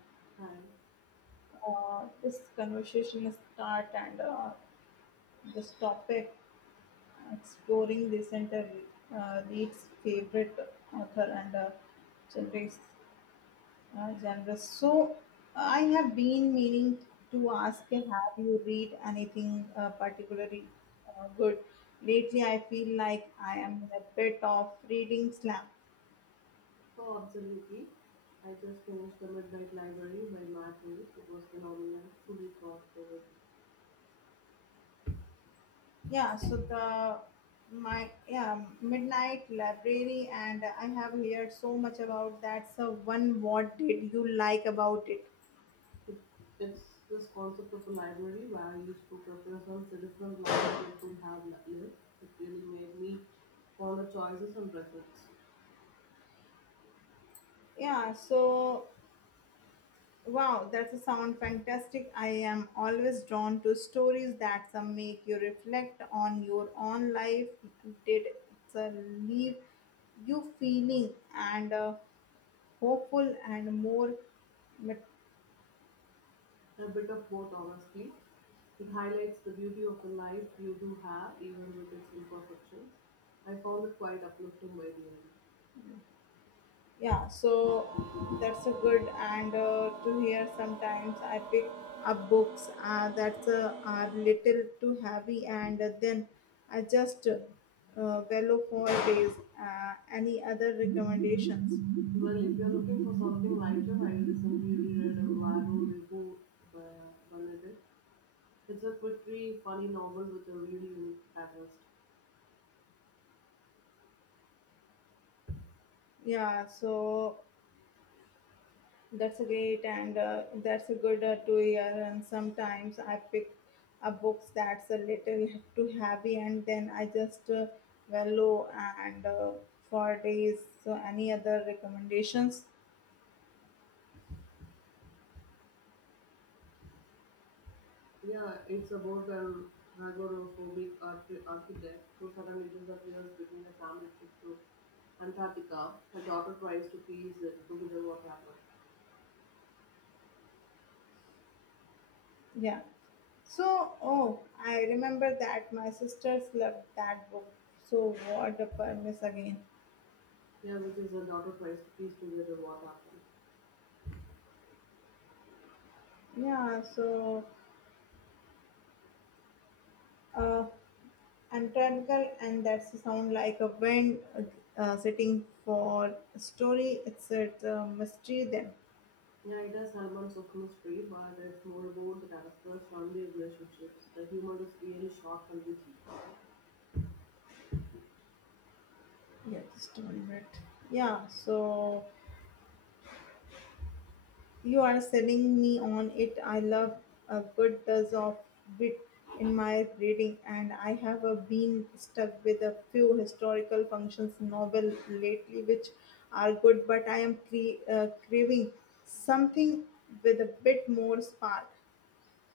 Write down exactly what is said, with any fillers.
Hi. Uh, this conversation start and uh, this topic exploring recent uh, reads favorite author and uh, genres. Uh, genres. So I have been meaning to ask, have you read anything uh, particularly uh, good lately? I feel like I am in a bit of reading slam. Oh, absolutely. I just finished The Midnight Library by Matt Haig. It was phenomenal, fully thought-provoking. Yeah, so the my yeah midnight library, and I have heard so much about that. So one, what did you like about it? It, it's this concept of a library where each book represents a different life you could have lived. It really made me ponder choices and regrets. Yeah, so wow, that's a sound fantastic. I am always drawn to stories that some make you reflect on your own life. Did it uh, leave you feeling and uh, hopeful and more A bit of both, honestly. It highlights the beauty of the life you do have, even with its imperfections. I found it quite uplifting by the end. Yeah, so that's a good and uh, to hear. Sometimes I pick up books uh, that uh, are little too heavy, and then I just uh, wallow for days. Uh, any other recommendations? Well, if you're looking for something lighter, I recently reread Varu Rebu by Benedict. It's a quickly funny novel with a really unique protagonist. Yeah, so that's a great and uh, that's a good uh, to hear. And sometimes I pick up books that's a little too heavy, and then I just uh, wallow and uh, for days. So, any other recommendations? Yeah, it's about an agoraphobic archi- architect who suddenly disappears between a family trip to Antarctica. Her daughter tries to piece it together what happened. Yeah. So, oh, I remember that my sisters loved that book. So, what the premise again? Yeah, which is her daughter tries to piece together what happened. Yeah. So, uh, Antarctica, and that's a sound like a wind uh, uh, sitting for a story. It's a uh, mystery then. Yeah, it has elements of mystery, but it's more about the characters and their relationships. The humor is really sharp and witty. Yeah, just a minute. Yeah, so you are selling me on it. I love a good dose of wit in my reading, and I have uh, been stuck with a few historical functions novel lately, which are good, but I am cre- uh, craving something with a bit more spark.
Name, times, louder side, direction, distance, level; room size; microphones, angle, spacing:
voice 1, 0.4-0.7 17.9-18.0 27.0-27.9 28.4-33.2 35.1-35.2 36.0-36.1 36.4-36.7 46.1-46.2 46.6-51.9 52.4-53.2 53.8-55.0 76.8-78.1 78.8-82.9 83.4-85.2 87.1-87.2 102.1-106.4 106.7-107.8 108.7-111.7 115.5-115.6 138.2-139.6 139.9-144.1 144.4-144.5 145.2-148.6 160.6-163.0 164.0-164.2 179.4-185.9 186.9-187.1 187.7-187.8 199.3-199.5, left 1 dB, 5° right, 1.9 m, -41 dB
voice 2, 1.6-3.3 3.6-4.5 5.8-6.2 7.3-7.4 7.7-8.8 9.1-9.7 10.1-10.5 10.9-11.7 12.4-12.7 13.9-15.1 15.6-17.0 17.3-20.6 21.2-21.6 22.0-25.6 36.1-37.2 37.7-45.2 50.5-50.9 57.8-58.8 60.3-65.9 66.1-67.5 68.1-68.2 68.7-69.5 70.3-71.1 71.3-71.9 72.8-74.1 74.8-74.9 87.0-91.6 92.0-92.5 92.8-96.2 96.7-97.4 98.0-101.5 116.3-117.3 119.2-123.4 124.0-127.7 128.1-129.5 129.9-130.5 130.9-132.5 152.6-152.8 153.6-154.3 154.6-155.9 156.2-157.4 157.9-159.6 166.4-167.4 170.3-170.7 171.5-174.5 174.8-175.4 175.7-176.1 176.6-177.0 177.3-178.7 186.1-186.3 189.5-189.6 190.0-190.4 190.9-192.0 193.1-193.2 194.6-196.9 197.3-198.3 198.8-198.9 199.4-201.8 202.2-205.8 206.3-208.7 209.3-209.8 210.2-211.6, left 8 dB, 70° left, 2.2 m, -31 dB
sound 1, 87.6-94.3, right 6 dB, 45° right, 1.3 m, -45 dB
sound 2, 100.8-105.9, right 15 dB, 70° right, 1.7 m, -32 dB
16.5 x 11.5 x 4.7 m
omnidirectional pair, 3.8 m